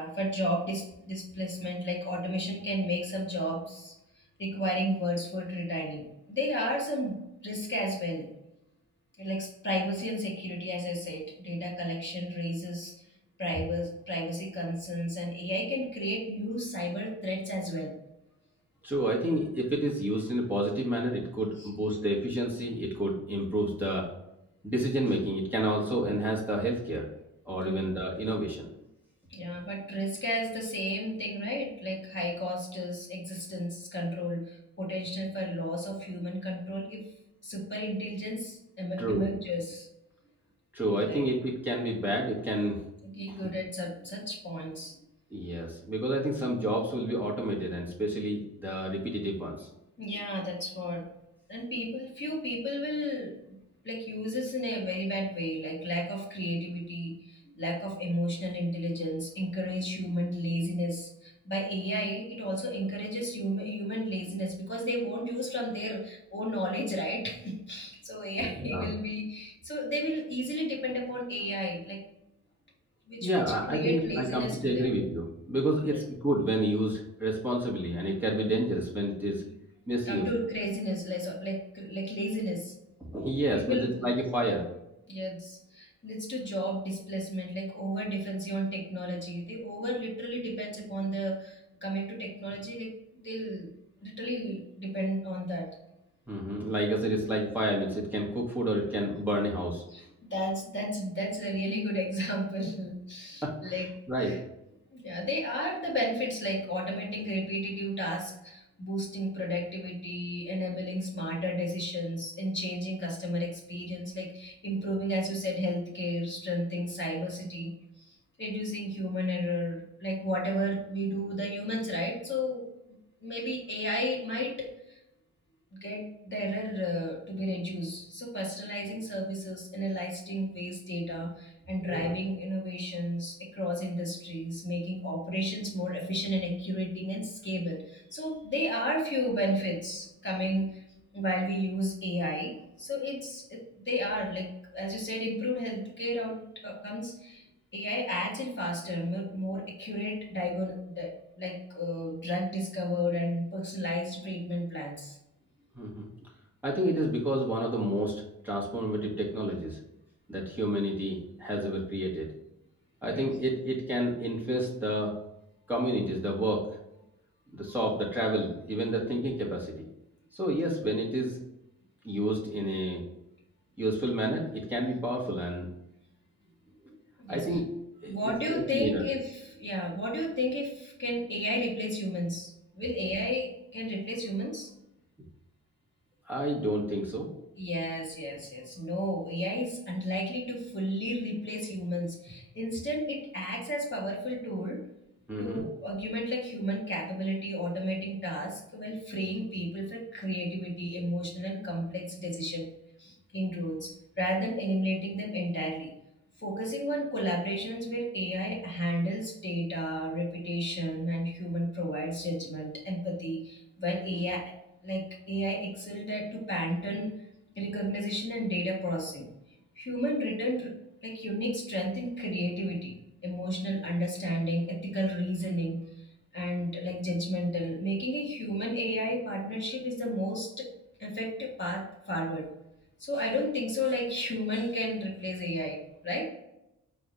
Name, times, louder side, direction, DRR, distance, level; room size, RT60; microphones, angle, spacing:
voice 1, 0.0-3.9 4.4-7.1 7.4-8.3 9.2-12.9 13.4-17.9 21.5-21.7 27.6-27.8 29.3-37.0 37.4-39.9 41.0-41.2 43.0-45.0 45.5-45.6 50.0-51.0 51.5-53.6 53.8-72.0 73.1-74.9 75.9-76.0 79.4-79.5 80.0-82.7 83.5-84.1 85.1-92.9 93.2-93.7 94.0-95.7 99.9-103.9 104.2-104.4 104.9-117.7 118.1-122.7 123.2-125.0 125.7-140.8 141.1-144.5 144.7-147.4 147.7-155.2 163.1-163.4 177.2-177.6 178.1-184.7 187.6-194.8 195.4-202.7 203.0-205.9 206.4-214.5 214.8-217.1 217.5-219.3 219.7-220.7 221.0-222.9 223.2-226.1 226.3-230.7 231.0-232.5 233.0-236.3, equal, 35° left, -3 dB, 1.5 m, -33 dB
voice 2, 18.8-24.1 24.6-27.1 27.4-28.7 39.0-39.2 40.7-42.8 45.3-49.7 68.6-68.8 73.2-79.4 79.9-80.3 83.0-84.7 96.3-99.8 103.4-103.7 104.1-104.3 131.9-132.1 155.7-156.1 156.6-159.8 160.3-162.3 163.0-165.1 165.7-166.6 167.5-169.8 170.3-171.4 172.0-173.0 173.8-175.7 176.8-176.9 177.3-177.6 178.0-178.1 178.5-179.0 186.3-187.3 195.3-195.6, right 1 dB, 5° right, -4 dB, 1.4 m, -30 dB
4.4 x 3.4 x 2.7 m, 0.85 s
cardioid pair, 65°, 33 cm